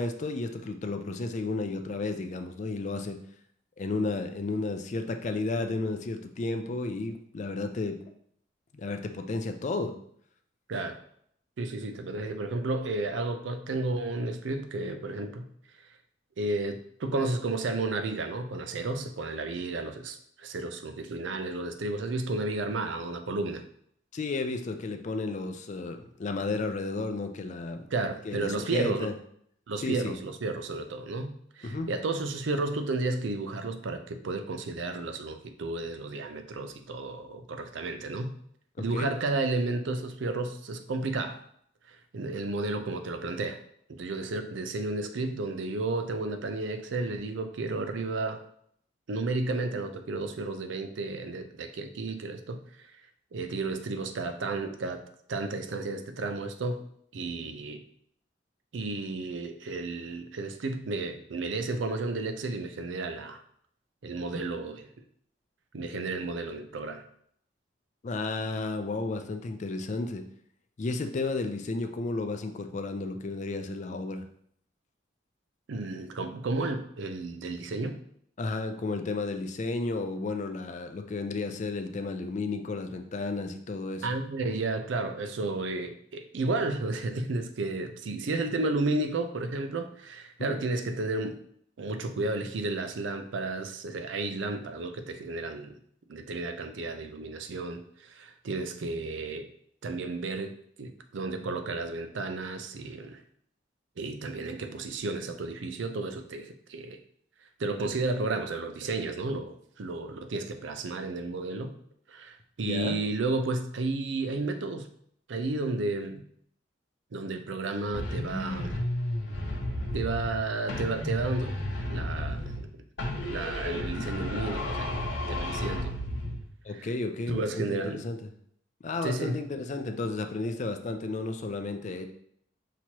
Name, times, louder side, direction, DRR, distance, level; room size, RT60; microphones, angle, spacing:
voice 1, 0.0-3.2 3.8-8.1 8.7-10.0 24.1-27.9 28.2-29.1 29.8-30.2 31.6-31.9 38.8-39.1 68.0-70.2 70.8-74.3 78.4-84.1 90.4-90.5 112.6-113.0 126.6-128.3 128.8-132.1, left 3 dB, 40° left, 7 dB, 0.4 m, -33 dB
voice 2, 11.6-15.4 16.4-23.6 27.9-29.1 29.7-38.4 38.8-41.4 41.9-43.6 43.9-48.4 49.1-52.6 52.9-53.0 53.3-55.0 55.3-56.8 57.1-57.8 58.7-63.4 64.0-64.9 65.7-67.0 75.7-78.0 84.0-91.4 91.8-95.8 96.1-99.5 99.8-100.5 100.8-103.2 104.0-107.0 107.6-111.7 112.1-114.9 115.3-116.3 117.1-118.8 119.9-121.6 121.9-122.7 123.3-124.9 125.3-125.9 126.7-126.9 127.3-128.0 129.0-129.4, right 3 dB, 80° right, 8 dB, 0.5 m, -32 dB
sound 1, 117.9-120.4 120.7-122.7 123.0-126.4, left 1 dB, 90° left, 0.8 m, -32 dB
6.0 x 2.9 x 2.9 m, 0.67 s
head